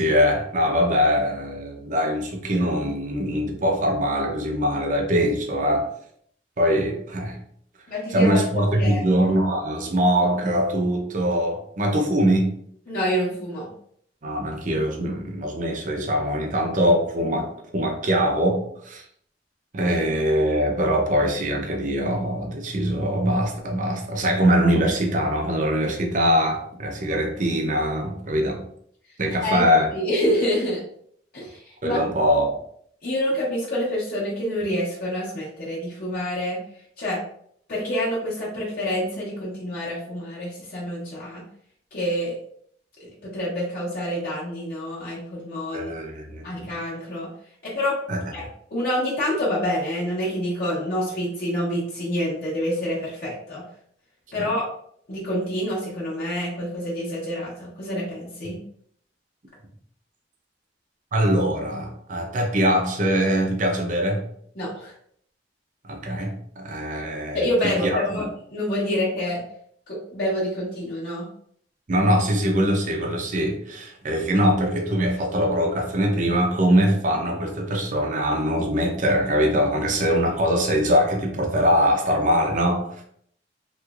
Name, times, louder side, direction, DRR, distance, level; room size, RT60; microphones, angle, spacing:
voice 1, 0.0-5.9 6.6-7.4 8.1-12.5 14.2-19.0 19.7-28.6 29.2-29.9 31.8-32.6 45.7-46.8 48.1-48.2 61.1-64.2 65.8-68.2 71.9-83.0, equal, 45° right, 2 dB, 0.6 m, -22 dB
voice 2, 7.9-9.0 12.9-13.7 29.4-29.6 29.9-30.8 31.3-32.0 33.0-36.6 37.0-37.2 37.7-41.4 41.9-42.3 43.0-45.9 46.4-47.3 47.6-48.0 48.3-53.6 54.3-54.7 55.1-58.6 64.6-64.9 67.3-68.2 68.5-69.4 69.9-71.3, equal, 55° left, -7 dB, 0.9 m, -27 dB
3.1 x 3.0 x 2.4 m, 0.64 s
head